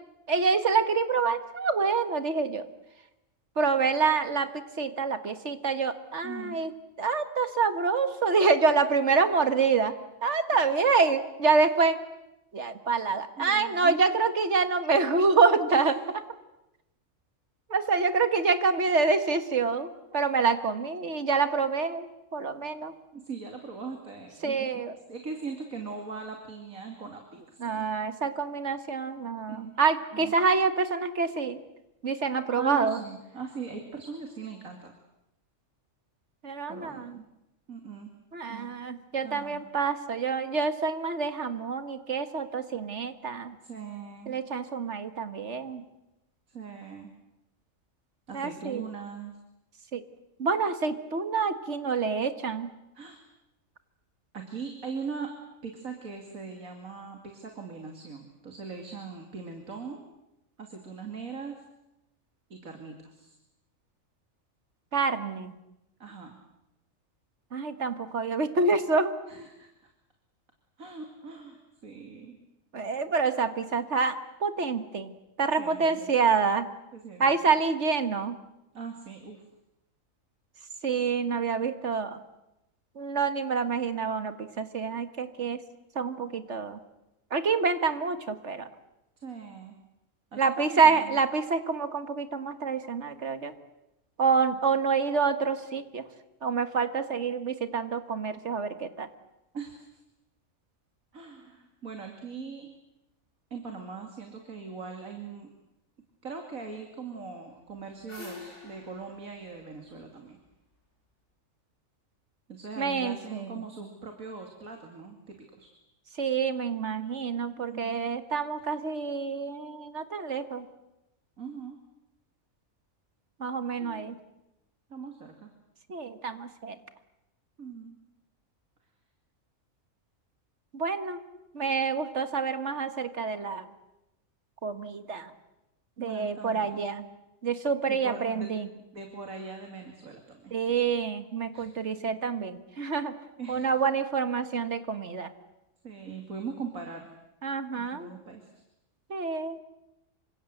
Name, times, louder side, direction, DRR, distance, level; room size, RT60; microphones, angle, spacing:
voice 1, 0.3-2.6 3.6-4.5 4.8-6.7 7.0-9.9 10.2-12.0 12.5-15.9 17.7-22.1 22.3-22.9 24.4-24.9 27.6-31.6 32.0-33.0 36.4-37.1 38.3-43.6 44.3-45.8 48.3-48.8 49.9-50.0 50.4-52.7 64.9-65.5 67.5-69.1 72.7-74.2 74.4-75.1 75.4-76.7 77.2-78.4 80.8-82.2 83.0-85.6 86.0-86.8 87.3-88.7 90.4-93.5 94.2-96.0 96.4-99.1 112.8-113.5 116.2-120.6 123.4-124.2 125.9-126.8 130.7-131.2 131.5-133.7 134.6-135.3 136.0-137.1 137.4-138.7 140.5-143.1 143.5-145.3 147.4-148.1 149.1-149.6, right 5 dB, 55° right, 10 dB, 1.9 m, -27 dB
voice 2, 6.2-6.6 10.5-10.7 13.4-14.2 15.6-16.0 23.1-24.8 25.1-27.9 29.5-29.7 30.1-30.3 32.5-34.9 36.7-37.3 37.7-38.1 38.5-38.7 39.2-39.7 43.6-44.4 46.5-47.1 48.3-49.4 52.9-53.2 54.3-55.3 55.6-60.1 60.6-61.6 62.5-63.3 66.0-66.4 69.3-69.9 70.8-72.4 75.6-76.1 76.9-77.5 78.7-79.4 89.2-89.7 90.3-91.2 99.5-100.0 101.1-102.7 103.5-105.5 106.2-110.4 112.5-115.7 117.6-118.0 121.4-121.8 123.8-124.1 124.9-125.5 127.6-127.9 136.0-136.8 137.9-138.5 138.7-140.5 141.5-141.7 143.4-143.7 145.8-147.1 147.7-148.6, right 5 dB, 80° right, 3 dB, 3.1 m, -40 dB
sound 1, 107.6-110.7, left 3 dB, 40° left, 7.2 m, -47 dB
27.5 x 25.5 x 8.0 m, 0.92 s
omnidirectional pair, 1.4 m